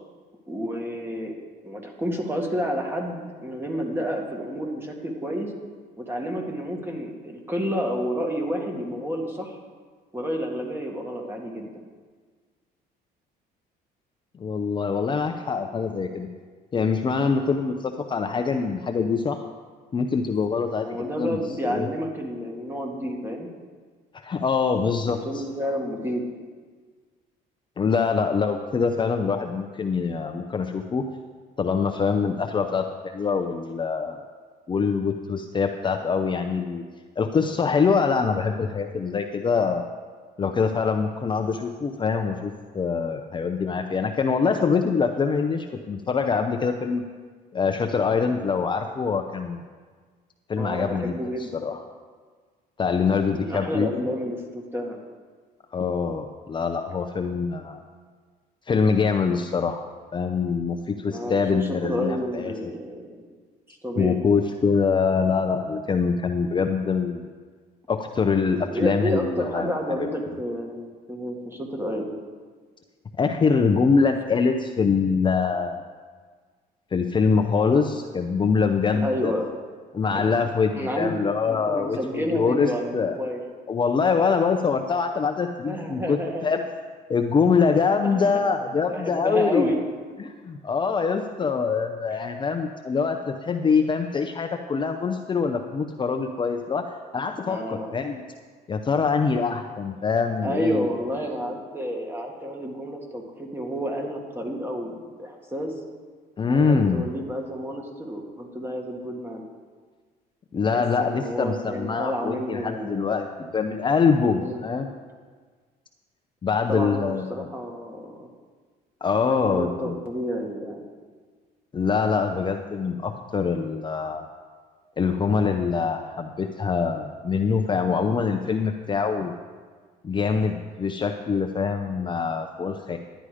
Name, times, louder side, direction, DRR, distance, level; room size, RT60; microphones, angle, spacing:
voice 1, 0.5-1.3 1.6-5.5 6.0-9.6 10.1-11.8 20.8-23.5 25.0-26.3 50.6-51.7 53.3-55.0 61.1-63.3 63.7-64.2 68.6-72.2 78.9-79.5 80.1-80.3 80.7-83.4 85.7-86.5 88.0-88.4 88.8-89.8 97.5-98.0 100.4-105.7 106.5-109.4 110.7-113.1 114.3-114.6 116.7-118.3 119.3-120.8, equal, 15° right, 1 dB, 1.8 m, -30 dB
voice 2, 14.4-16.3 16.7-19.4 19.9-21.4 21.6-21.9 24.1-25.2 27.8-31.1 31.6-34.3 34.7-36.8 37.2-39.8 40.4-47.0 47.5-49.6 50.5-51.8 52.8-54.1 55.7-57.8 58.7-62.5 64.0-67.2 67.9-69.7 70.0-70.1 73.2-75.8 76.9-79.3 79.9-83.2 83.7-86.6 87.1-89.7 90.2-98.2 98.7-100.9 106.4-107.1 110.5-115.0 116.4-117.5 119.0-120.0 121.7-124.3 125.0-129.3 130.0-133.0, left 5 dB, 30° left, 5 dB, 0.6 m, -24 dB
11.0 x 10.0 x 5.0 m, 1.5 s
cardioid pair, 110°, 17 cm